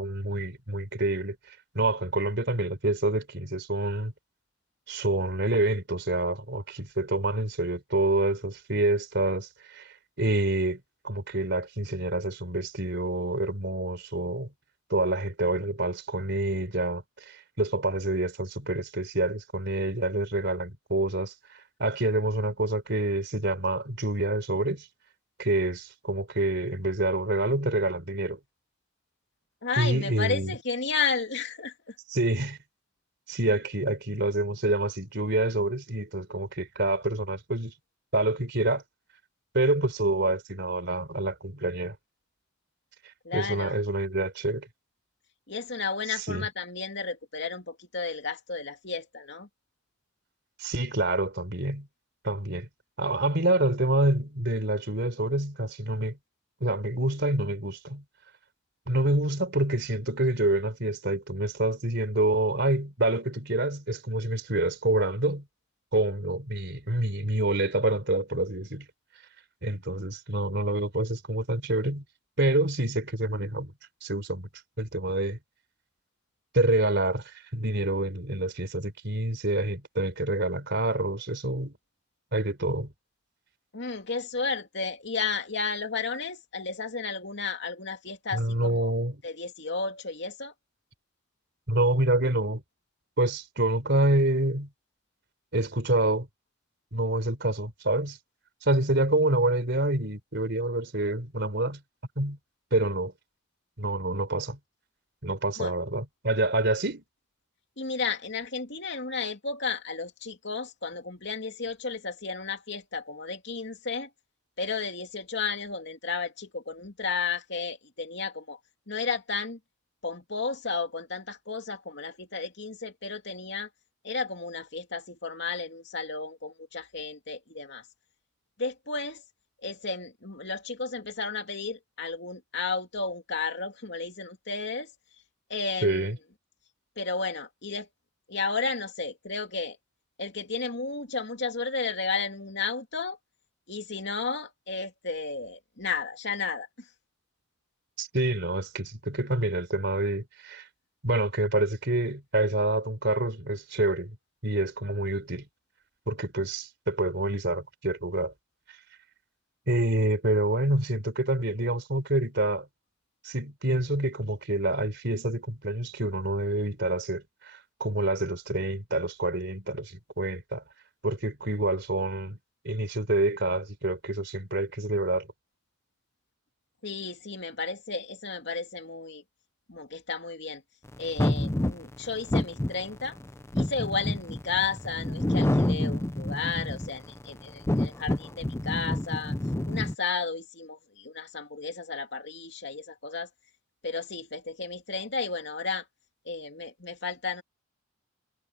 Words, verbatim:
muy, muy increíble. No, acá en Colombia también las fiestas del quince son, son el evento, o sea, aquí se toman en serio todas esas fiestas, eh, como que la quinceañera se hace un vestido hermoso, toda la gente baila el vals con ella, los papás ese día están súper especiales con ella, les regalan cosas. Aquí hacemos una cosa que se llama lluvia de sobres, que es como que en vez de dar un regalo, te regalan dinero. Ay, Y me parece eh, genial. sí, sí, aquí, aquí lo hacemos, se llama así lluvia de sobres, y entonces como que cada persona pues da lo que quiera, pero pues todo va destinado a la, a la cumpleañera. Es una, Claro. es una idea chévere. Y es una buena forma Sí, también de recuperar un poquito del gasto de la fiesta, ¿no? sí, claro, también, también. A, a mí la verdad el tema de, de la lluvia de sobres casi no me, o sea, me gusta y no me gusta. No me gusta porque siento que si yo voy a una fiesta y tú me estás diciendo, ay, da lo que tú quieras, es como si me estuvieras cobrando como mi, mi, mi boleta para entrar, por así decirlo. Entonces, no, no lo veo pues es como tan chévere, pero sí sé que se maneja mucho, se usa mucho el tema de, de regalar dinero en, en las fiestas de quince, hay gente también que regala carros, eso hay de todo. Mm, qué suerte. ¿Y a, y a los varones les hacen alguna, alguna fiesta así como No, de dieciocho y eso? no, mira que no. Pues yo nunca he, he escuchado, no es el caso, ¿sabes? O sea, sí sería como una buena idea y debería volverse una moda, pero no, no, no, no pasa, no pasa, la Bueno, verdad. Allá, allá sí. y mira, en Argentina en una época a los chicos cuando cumplían dieciocho les hacían una fiesta como de quince, pero de dieciocho años, donde entraba el chico con un traje y tenía como, no era tan pomposa o con tantas cosas como la fiesta de quince, pero tenía, era como una fiesta así formal en un salón con mucha gente y demás. Después, ese, los chicos empezaron a pedir algún auto, un carro, como le dicen ustedes. em, Sí. pero bueno, y, des- y ahora no sé, creo que el que tiene mucha, mucha suerte le regalan un auto y si no, este, nada, ya nada. Sí, no, es que siento que también el tema de, bueno, que me parece que a esa edad un carro es, es chévere y es como muy útil, porque pues te puedes movilizar a cualquier lugar. Eh, pero bueno, siento que también, digamos como que ahorita sí pienso que como que la, hay fiestas de cumpleaños que uno no debe evitar hacer, como las de los treinta, los cuarenta, los cincuenta, porque igual son inicios de décadas y creo que eso siempre hay que celebrarlo. Sí, sí, me parece, eso me parece muy, como que está muy bien. Eh, yo hice mis treinta, hice igual en mi casa, no es que alquilé un lugar, o sea, en, en- en el en el jardín de mi casa, un asado hicimos y unas hamburguesas a la parrilla y esas cosas, pero sí, festejé mis treinta y bueno, ahora eh, me, me faltan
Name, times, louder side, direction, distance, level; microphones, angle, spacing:
voice 1, 0.0-1.4 1.7-4.1 4.9-14.5 14.9-24.9 25.4-28.4 29.8-30.5 32.1-32.6 33.3-37.7 38.1-38.8 39.5-42.0 43.3-44.7 46.3-46.5 50.6-51.9 52.2-52.7 53.0-56.2 56.6-58.0 58.9-65.4 65.9-68.9 69.6-72.0 72.4-73.7 74.0-74.5 74.8-75.4 76.5-81.7 82.3-82.9 88.3-89.1 91.7-92.6 93.2-94.7 95.5-96.3 96.9-98.2 98.6-101.8 102.2-102.4 102.7-103.1 103.8-104.6 105.2-107.0 135.8-136.2 148.0-150.7 151.0-154.1 154.4-155.5 156.1-158.3 159.7-162.7 163.2-170.6 171.0-172.4 172.6-175.3, right 2 dB, 60° right, 4.2 m, -27 dB
voice 2, 29.6-31.9 43.2-43.8 45.5-49.5 83.7-88.9 89.2-90.5 105.6-105.7 107.8-114.1 114.6-118.6 118.9-119.6 120.0-123.7 124.0-127.8 128.6-129.2 129.6-134.9 135.5-136.1 137.0-137.9 138.3-139.8 140.2-143.2 143.7-146.9 176.8-179.2 179.7-180.6 181.0-183.2 183.5-189.3 189.7-193.3 193.8-195.8 196.2-197.4, left 4 dB, 60° left, 3.0 m, -33 dB
sound 1, 181.2-187.0 187.5-189.9, left 1 dB, 15° left, 0.6 m, -28 dB
head